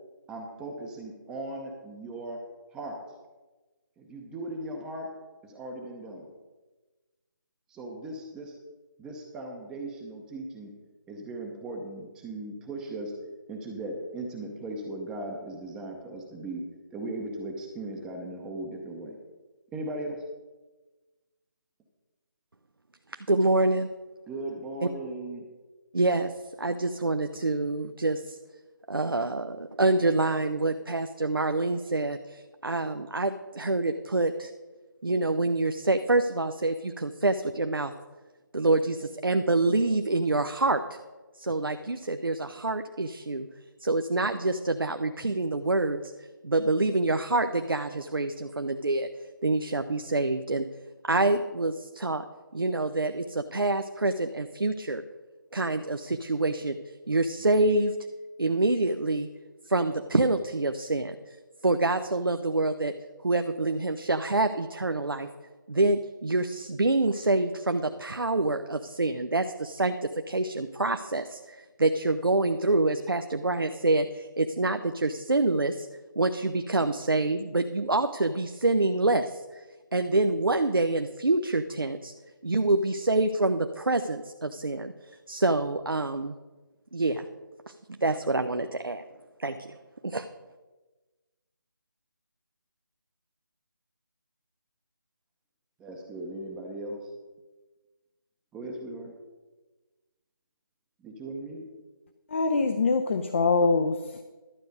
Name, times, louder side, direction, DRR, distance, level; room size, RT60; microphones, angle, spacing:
voice 1, 0.3-2.4 2.7-3.0 4.0-5.1 5.4-6.3 7.7-8.6 9.0-10.7 11.1-13.1 13.5-16.6 16.9-19.2 19.7-20.2 24.3-25.5 95.8-97.1 98.5-99.1 101.0-101.7, right 2 dB, 5° right, 1 dB, 0.7 m, -38 dB
voice 2, 23.3-23.9 24.8-24.9 25.9-26.3 26.6-28.4 28.9-34.5 35.0-37.9 38.5-41.0 41.4-43.5 43.8-46.1 46.4-49.1 49.4-50.7 51.1-52.2 52.5-55.0 55.5-56.8 57.1-57.9 58.4-59.3 59.7-61.4 61.6-62.9 63.2-65.3 65.7-75.9 76.2-79.6 79.9-82.1 82.4-84.9 85.3-86.3 86.9-87.3 87.7-87.8 88.0-89.0 89.4-89.7 90.0-90.2, right 2 dB, 90° right, 7 dB, 0.7 m, -26 dB
voice 3, 102.3-104.2, left 4 dB, 35° left, 8 dB, 0.5 m, -24 dB
12.0 x 7.9 x 5.3 m, 1.2 s
figure-of-eight pair, 160°, 12 cm